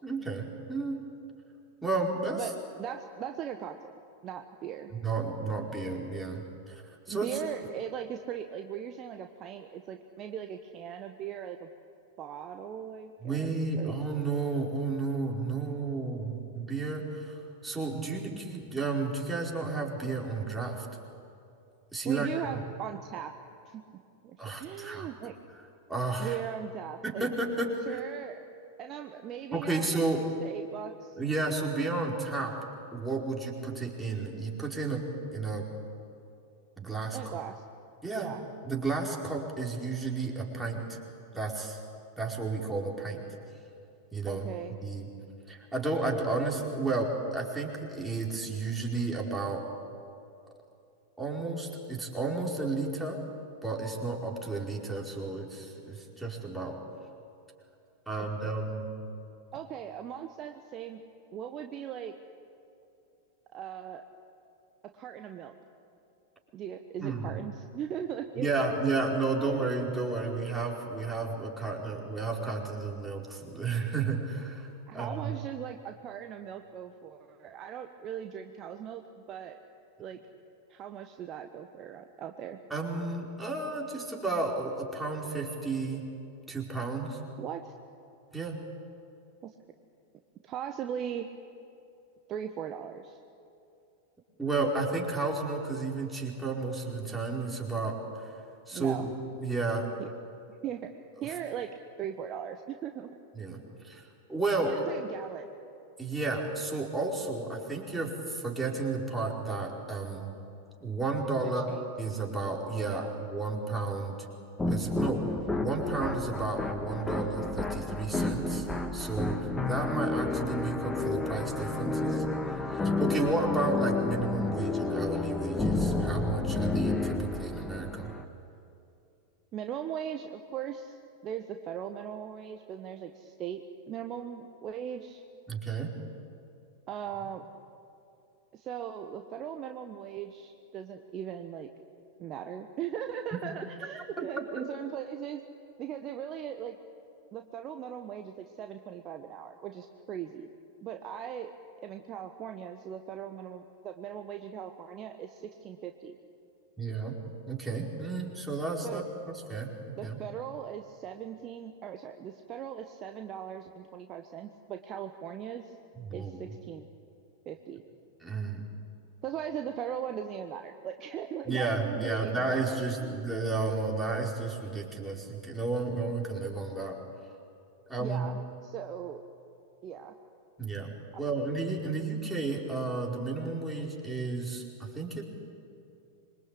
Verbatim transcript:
Okay. Mm. Well, that's But that's that's like a cocktail, not beer. not not beer. Yeah. So it's Beer, it like is pretty like what you're saying, like a pint. It's like maybe like a can of beer, or like a bottle, I guess. wait. Like Oh no. Oh no. No beer. So do you, do you um do you guys not have beer on draft? See, we like do have on tap, ah, like ah. beer on tap. Like sure, and I'm maybe Okay, after like six to so eight bucks. yeah, so beer on tap. What would you put it in? You put it in a in a, a glass In a cup. glass. Yeah, Yeah. the glass cup is usually a pint. That's that's what we call the pint. You know, Okay. the I don't. I honestly. Well, I think it's usually about almost. It's almost a liter, but it's not up to a liter. So it's it's just about. And um, Okay. Amongst that same, what would be like uh, a carton of milk? Do you, is it cartons? hmm. Like, do you have Yeah, cartons? yeah. No, don't worry, don't worry. We have we have a carton. Of, we have cartons of milk. How much um, does like a carton of milk go for? I don't really drink cow's milk, but like, how much does that go for out, out there? um, uh, just about a pound fifty, two pounds. What? Yeah. That's crazy. Possibly three, four dollars. Well, I think cow's milk is even cheaper most of the time. It's about No, so yeah, here, here, like three, four dollars. yeah. And it's like a Well, gallon. yeah. So also, I think you're forgetting the part that um, one dollar fifty. is about yeah, one pound is no, one pound is about one dollar thirty three cents. So that might actually make up for the price differences. Okay, what about like minimum wage and hourly wages? How much are they typically in America? Minimum wage, of course, there's the federal minimum wage, but then there's like state minimum wage. Okay. Um, so the federal minimum wage doesn't even like matter in certain places, because it really like the federal minimum wage is like seven twenty five an hour, which is crazy. But I am in California, so the federal minimum the minimum wage in California is sixteen fifty. Yeah. Okay. Mm, so that's that, But that's fair. the Yeah. federal is seventeen, or sorry, this federal is seven dollars and twenty five cents, but California's is Whoa. sixteen fifty. Mm. That's why I said the federal one doesn't even matter. Like, like that Yeah, doesn't yeah, really that is just no, no, that is just ridiculous. Okay, No one, no one can live on that. Yeah. Um, So yeah. yeah. Well, in the in the U K, uh, the minimum wage is I think it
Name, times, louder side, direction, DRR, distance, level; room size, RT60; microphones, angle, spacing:
voice 1, 0.0-1.1 1.8-2.5 4.9-7.4 13.2-20.9 21.9-22.5 24.4-25.1 25.9-26.4 27.0-28.0 29.5-30.2 31.1-32.6 32.9-35.0 35.3-35.7 36.8-37.2 38.0-38.3 38.6-41.0 41.3-41.8 42.2-43.2 44.1-44.5 44.8-45.1 45.5-49.7 51.2-53.2 53.6-56.8 58.1-58.9 67.0-67.3 68.4-75.3 82.7-86.1 86.5-87.2 88.3-88.6 94.4-98.3 98.7-99.9 103.3-104.0 104.3-104.7 106.0-110.3 110.8-111.7 112.0-114.2 114.7-115.2 115.6-118.7 118.9-122.2 122.7-128.1 135.5-135.9 143.3-143.4 144.2-144.3 144.6-144.7 156.8-157.2 157.5-160.2 165.9-166.4 168.2-168.7 171.4-177.0 177.9-178.3 180.6-180.9 181.2-185.2, right 3 dB, 5° right, -2 dB, 4.9 m, -32 dB
voice 2, 2.3-3.8 4.2-4.9 7.1-11.7 12.2-13.9 22.0-23.3 23.6-23.8 24.2-25.3 26.2-27.3 27.9-28.4 28.8-31.2 37.1-37.6 38.1-38.4 44.3-44.8 59.5-61.0 61.3-62.1 63.5-64.0 64.9-65.5 66.5-68.5 69.6-69.7 74.9-79.6 80.0-80.2 80.7-82.6 87.4-87.7 89.4-89.5 90.4-91.3 92.3-93.2 98.7-99.1 100.0-100.1 100.5-103.1 104.7-105.5 111.4-111.8 112.9-113.1 129.5-131.0 131.2-135.2 136.9-137.4 138.5-141.7 142.2-145.4 145.8-146.8 147.3-150.5 150.8-151.5 151.8-156.2 158.8-159.0 159.9-165.8 166.1-166.9 167.4-167.8 169.2-173.3 178.0-179.2 179.8-180.1, right 9 dB, 35° right, 6 dB, 1.3 m, -39 dB
sound 1, 114.6-128.2, left 3 dB, 10° left, 1.9 m, -31 dB
26.5 x 23.5 x 8.5 m, 2.6 s
figure-of-eight pair, 90°, 0 cm